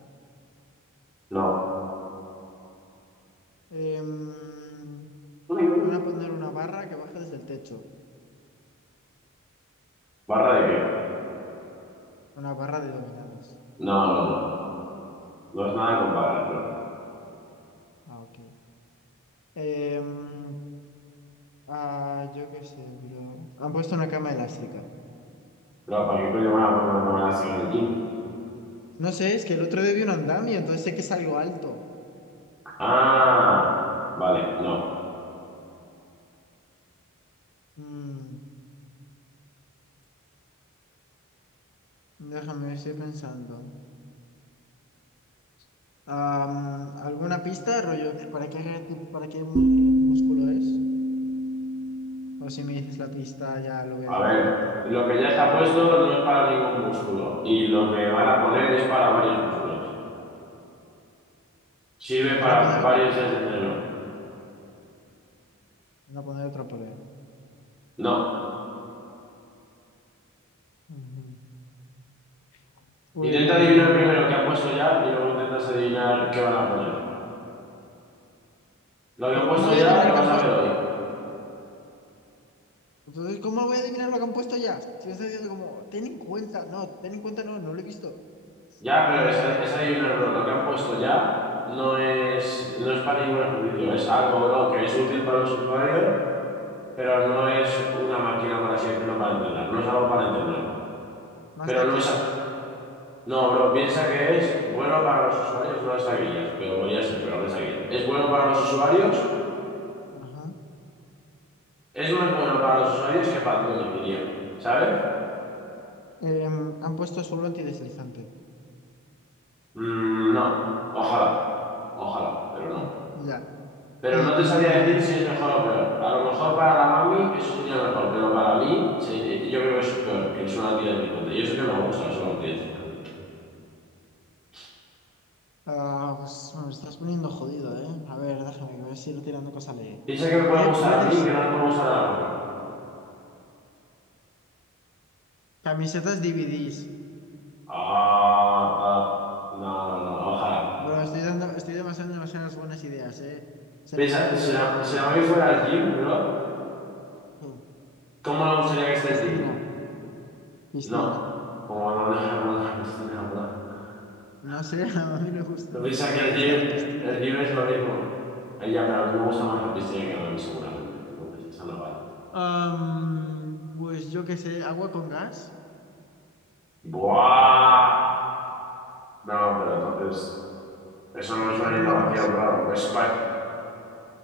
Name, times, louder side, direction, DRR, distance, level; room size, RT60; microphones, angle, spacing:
voice 1, 3.7-5.1 5.8-7.8 12.4-13.4 18.1-18.6 19.6-20.6 21.7-24.9 29.0-31.8 37.8-38.4 42.2-43.7 46.1-50.7 52.4-54.7 62.2-63.2 66.1-67.0 70.9-71.4 73.1-74.3 79.3-80.4 83.1-88.1 89.0-89.6 101.6-102.2 110.1-110.6 116.2-118.3 122.8-123.4 124.1-125.2 135.7-140.0 140.5-141.2 145.6-146.8 150.8-153.5 153.9-155.1 157.4-157.6 159.1-159.6 160.7-161.3 164.4-167.2 172.3-175.5 181.4-182.3, left 3 dB, 85° left, 10 dB, 0.8 m, -30 dB
voice 2, 5.5-5.9 10.3-10.8 13.8-14.4 15.5-16.7 25.9-27.9 32.8-33.7 34.2-34.8 54.1-54.5 54.8-59.9 62.0-63.8 68.0-68.2 73.2-77.0 79.2-80.7 88.8-91.4 91.7-96.1 97.0-100.6 101.7-102.2 103.3-109.2 111.9-114.3 114.6-115.0 119.7-120.6 120.9-121.4 122.0-122.9 124.0-133.0 134.5-134.7 140.1-142.3 147.7-149.1 149.5-150.7 154.0-156.3 158.2-159.4 160.8-161.1 161.7-163.5 163.8-163.9 164.5-164.6 165.7-168.0 168.6-172.0 176.8-178.1 179.2-180.3 181.1-183.1, left 1 dB, 5° right, -7 dB, 2.3 m, -22 dB
sound 1, 49.6-53.4, equal, 30° right, 0.4 m, -24 dB
24.5 x 16.5 x 3.4 m, 2.8 s
head